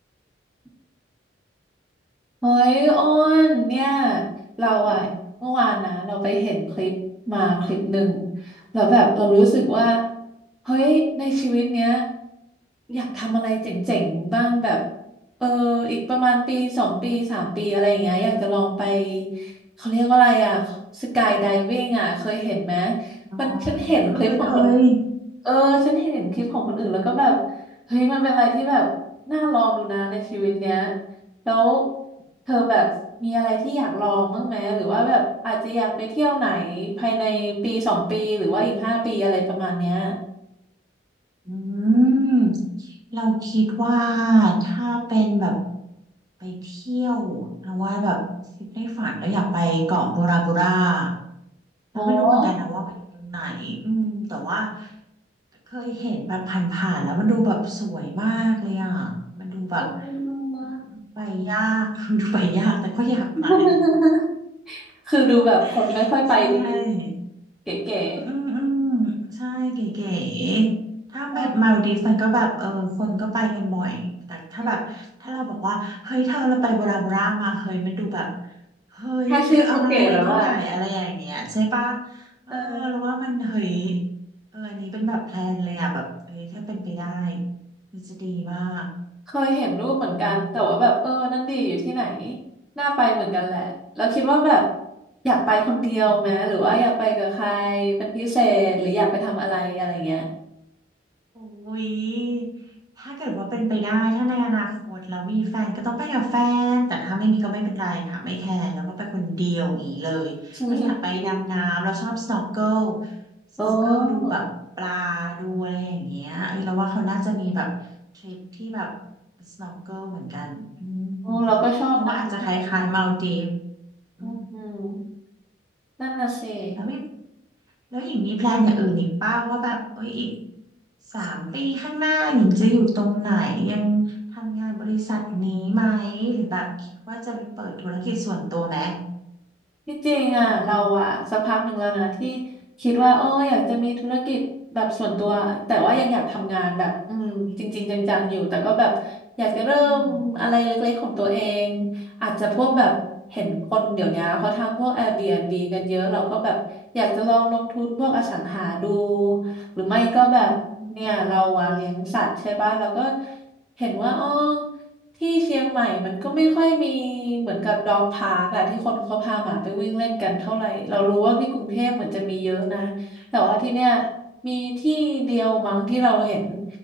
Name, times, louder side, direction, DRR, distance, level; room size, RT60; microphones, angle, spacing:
voice 1, 2.4-4.3 4.6-5.1 5.4-7.0 7.3-8.3 8.7-10.0 10.6-12.1 12.9-14.8 15.4-19.5 19.8-24.6 25.4-27.4 27.9-28.9 29.3-30.9 31.5-31.9 32.5-32.9 33.2-40.2 51.9-52.5 59.7-60.8 63.4-64.3 64.7-66.8 67.7-68.2 71.3-71.6 74.6-74.7 79.3-80.6 82.5-82.9 89.3-92.4 92.8-94.7 95.2-100.3 110.6-111.4 113.6-114.4 121.2-122.2 124.2-125.0 126.0-126.8 139.9-142.5 142.8-144.4 144.7-153.0 153.3-156.6 156.9-160.6 161.0-163.3 163.8-164.6 165.2-174.1 174.4-176.6, right 1 dB, ahead, -6 dB, 1.2 m, -21 dB
voice 2, 23.3-23.8 24.1-25.0 41.5-45.6 46.4-48.2 48.6-51.1 51.9-52.9 53.2-54.9 55.7-60.1 60.6-63.5 65.6-65.8 66.4-67.1 67.9-70.7 71.1-78.3 78.9-84.0 84.5-87.4 87.9-88.9 90.0-90.7 96.0-96.2 101.4-102.5 103.0-113.1 113.6-114.5 114.8-117.7 118.2-118.9 119.6-121.4 122.0-123.5 124.2-124.4 126.8-127.0 127.9-130.4 131.1-134.0 134.3-139.0 140.4-140.7 149.8-150.2 152.8-152.9 153.4-153.6 160.4-160.6, right 1 dB, 20° right, -1 dB, 1.8 m, -24 dB
6.9 x 4.9 x 5.0 m, 0.81 s
head